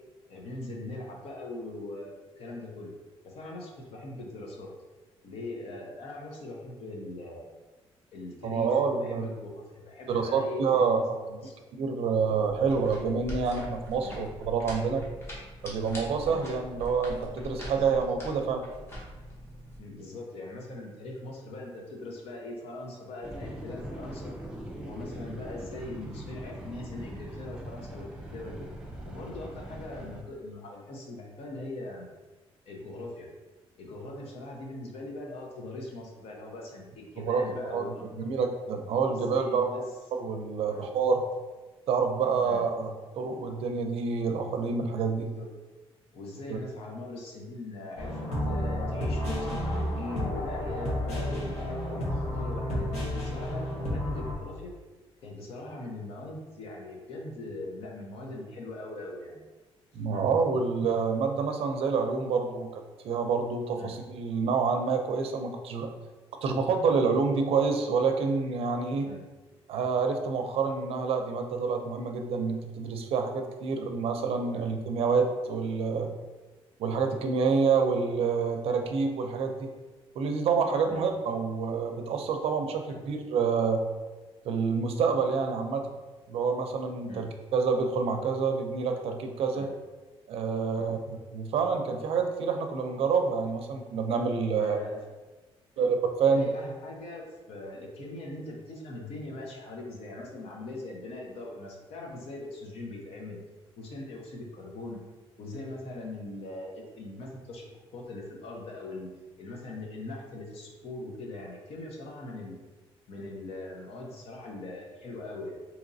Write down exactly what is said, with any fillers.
ننزل نلعب بقى والكلام ده كله. بس انا عن نفسي كنت بحب الدراسات. ليه؟ آه، انا عن نفسي بحب ال- أنا التاريخ اه وبحب الجغرافيا، بحب بقى الدراسات ايه فيها ناس كتير آه، حلوة، بما إن يعني إحنا في مصر والقرارات عندنا، فبيبقى الموضوع سهل، يعني اللي هو أنت بتدرس حاجة هي موجودة فعلا. بالظبط. يعني مثلا تاريخ مصر بقى انت بتدرس بقى ايه فرنسا بقى، انحلال فرنسا، ومثلا بقى ازاي المسلمين عرفوا نهزم انجلترا وفرنسا وانجلترا دول. وبرضه اكتر حاجه من ضمن الحصص اللي بحبها اللي هي الجغرافيا. الجغرافيا بصراحه دي بالنسبه لي بقى اللي هو تضاريس مصر بقى، اللي هو بقى سن- الجبال جغرافيا بقى اه وال... جميلة جدا، اه الجبال بقى وازاي الناس. والأنهار اه. والبحار، تعرف بقى امم. الطرق والدنيا دي، الأقاليم، الحاجات دي. بالظبط. وازاي الناس على مر السنين عرفت آه، تعيش وسط النيل والارياف بقى والبحار والخضار والحاجات دي. بصراحه ماده الجغرافيا كانت بصراحه من المواد يعني بجد. لا، من المواد الحلوه قوي قوي يعني. ما اه والمادة مثلا زي العلوم برضو كانت فيها برضو امم. تفاصيل نوعا ما كويسة، ما كنتش كنتش بفضل العلوم دي كويس، ولكن يعني ايه، امم. آه، عرفت مؤخرا انها لا، دي مادة طلعت مهمة جدا، ان انت بتدرس فيها حاجات كتير، مثلا الكيمياوات وال- والحاجات الكيميائية والتراكيب والحاجات دي، كل دي طبعا حاجات امم. مهمة وبتأثر طبعا بشكل كبير آه، في المستقبل يعني عامة، اللي هو مثلا امم. تركيب كذا بيدخل مع كذا بيبني لك تركيب كذا. امم. آه وفعلا كان في حاجات كتير احنا كنا بنجربها، يعني مثلا كنا بنعمل آه، برفان. هي احلى حاجه في الكيمياء ان انت بتفهم الدنيا ماشيه حواليك ازاي. يعني مثلا عمليه زي البناء الضوئي مثلا، تعرف ازاي الاكسجين بيتعمل وثاني اكسيد الكربون، وازاي مثلا ال- ال- مثلا التشققات اللي في الارض، او ال- ال- مثلا النحت اللي في الصخور وكده. يعني الكيمياء بصراحه من ال من المواد الصراحه الحلوه قوي يعني.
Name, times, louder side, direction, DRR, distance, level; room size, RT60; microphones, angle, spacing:
voice 1, 0.3-2.9 3.2-4.7 5.2-7.5 8.1-11.5 14.0-14.2 16.3-16.5 17.7-18.0 19.8-24.3 24.8-28.7 29.0-32.1 32.7-33.3 33.8-38.3 39.0-39.8 40.7-40.9 42.4-42.6 45.3-45.5 46.1-51.5 51.9-54.7 55.2-59.4 59.9-60.2 63.8-63.9 69.0-69.2 74.5-74.7 80.9-81.0 82.9-83.0 87.1-87.3 89.5-89.7 90.7-91.0 94.5-95.1 96.3-103.4 103.8-105.0 105.4-109.1 109.4-112.6 113.1-115.6, left 2 dB, 70° left, 0 dB, 0.7 m, -41 dB
voice 2, 8.4-9.3 10.1-11.0 11.8-15.0 15.6-18.6 37.3-37.4 37.7-37.9 38.2-39.7 40.2-41.2 41.9-42.9 43.2-45.3 46.5-46.6 59.9-65.9 66.4-69.1 69.7-76.1 76.8-79.7 80.2-83.8 84.4-85.9 86.3-89.7 90.3-91.0 91.3-94.8 95.8-96.5, right 5 dB, 70° right, 4 dB, 0.5 m, -27 dB
sound 1, 12.4-19.8, equal, 25° left, 0.8 m, -42 dB
sound 2, 23.2-30.2, right 1 dB, 10° right, 0.4 m, -41 dB
sound 3, 48.0-54.3, left 1 dB, 90° left, 1.1 m, -31 dB
3.9 x 2.9 x 2.6 m, 1.2 s
cardioid pair, 160°, 10 cm